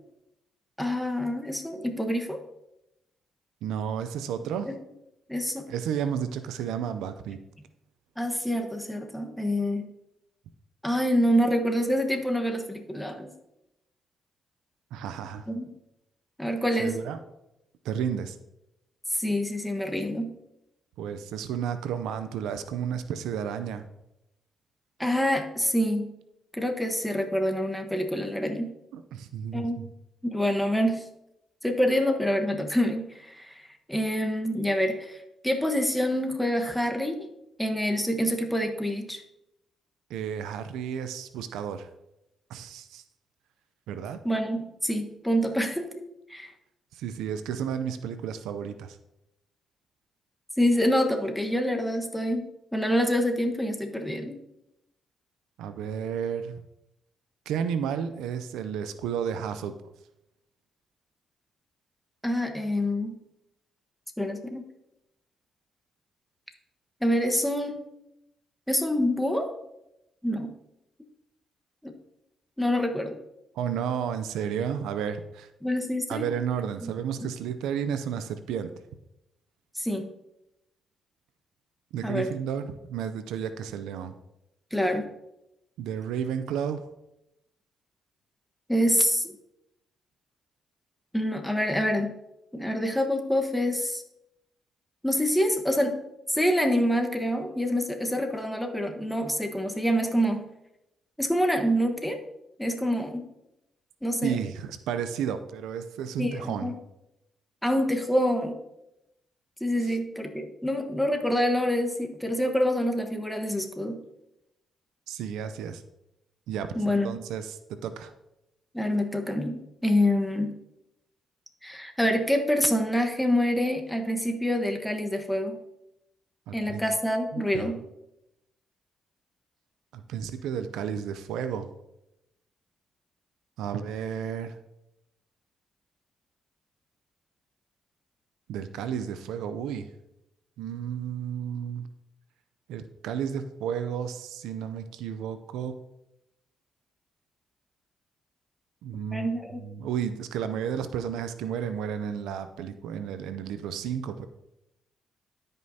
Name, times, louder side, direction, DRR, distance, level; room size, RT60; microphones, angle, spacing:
voice 1, 0.8-2.4 4.6-4.8 5.3-5.7 8.2-9.9 10.8-13.3 15.5-15.7 16.4-17.0 19.1-20.4 25.0-26.1 26.5-28.8 29.5-29.9 30.2-31.1 31.6-37.3 37.6-39.2 44.2-46.5 50.6-54.4 62.2-63.2 64.2-64.6 67.0-67.8 68.7-69.5 70.2-70.6 71.8-71.9 72.6-73.2 75.6-76.2 76.8-76.9 77.2-77.3 79.7-80.1 82.0-82.3 84.7-85.1 88.7-89.3 91.1-92.1 92.5-94.0 95.0-96.0 96.3-100.5 101.2-102.2 102.6-103.3 104.0-104.4 106.2-106.8 107.6-108.6 109.6-114.0 116.7-117.2 118.7-120.6 121.6-125.6 126.5-127.8 149.1-149.6, equal, 5° left, 4 dB, 1.2 m, -26 dB
voice 2, 3.6-4.7 5.7-7.4 14.9-15.4 16.8-17.2 17.8-18.4 21.0-23.9 28.9-29.8 40.1-41.9 42.5-43.0 43.9-44.2 46.9-49.0 55.6-56.6 57.5-59.7 73.6-75.5 76.1-78.7 81.9-84.1 85.8-86.9 104.2-106.7 109.8-109.9 115.1-115.8 116.5-118.1 126.5-126.8 127.3-127.8 129.9-131.7 133.6-134.6 138.5-139.9 140.6-141.9 142.7-145.7 148.8-154.3, right 8 dB, 85° right, 11 dB, 0.4 m, -32 dB
12.5 x 5.4 x 2.7 m, 0.87 s
supercardioid pair, 65°, 0 cm